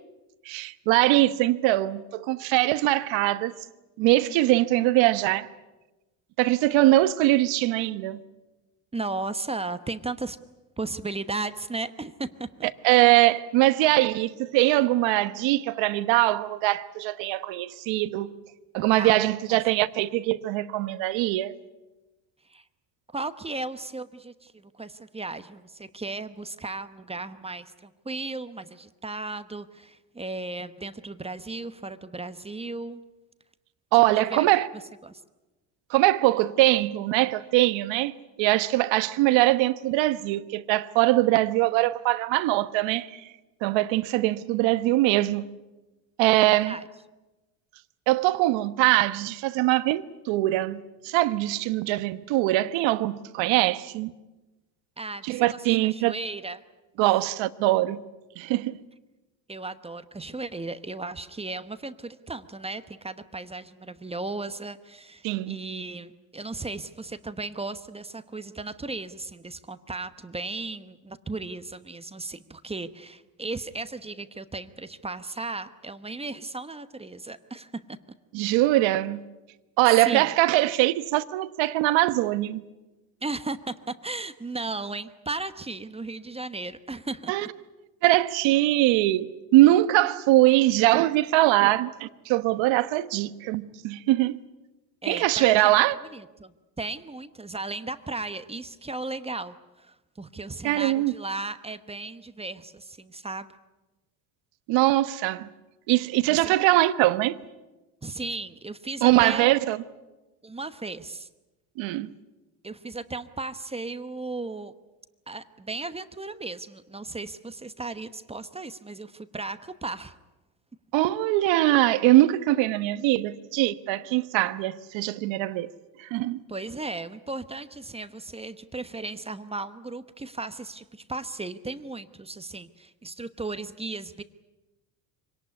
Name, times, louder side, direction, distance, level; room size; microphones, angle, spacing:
voice 1, 0.4-3.5 4.0-5.5 6.4-8.2 12.8-18.3 18.7-21.6 33.9-34.7 35.9-43.2 43.6-45.5 46.2-46.7 48.1-54.1 55.2-56.1 57.0-58.0 58.4-58.8 65.2-65.6 78.3-79.2 79.8-82.6 87.3-87.5 88.0-94.4 95.1-95.9 100.6-101.1 104.7-105.5 105.9-107.4 109.0-109.8 111.8-112.1 120.9-125.7 126.0-126.4, right 17 dB, 70° right, 1.2 m, -22 dB
voice 2, 8.9-10.4 10.8-12.5 19.0-19.2 19.5-19.6 22.5-22.6 23.1-33.0 34.1-34.5 35.0-35.2 46.4-46.8 55.0-56.6 59.5-78.0 79.9-80.3 83.2-87.5 95.0-95.7 96.1-96.5 96.8-103.5 106.3-106.5 108.0-109.5 110.4-111.3 112.6-114.7 115.3-120.1 126.5-134.2, right 3 dB, 15° right, 1.0 m, -35 dB
24.5 x 18.5 x 9.7 m
supercardioid pair, 105°, 47 cm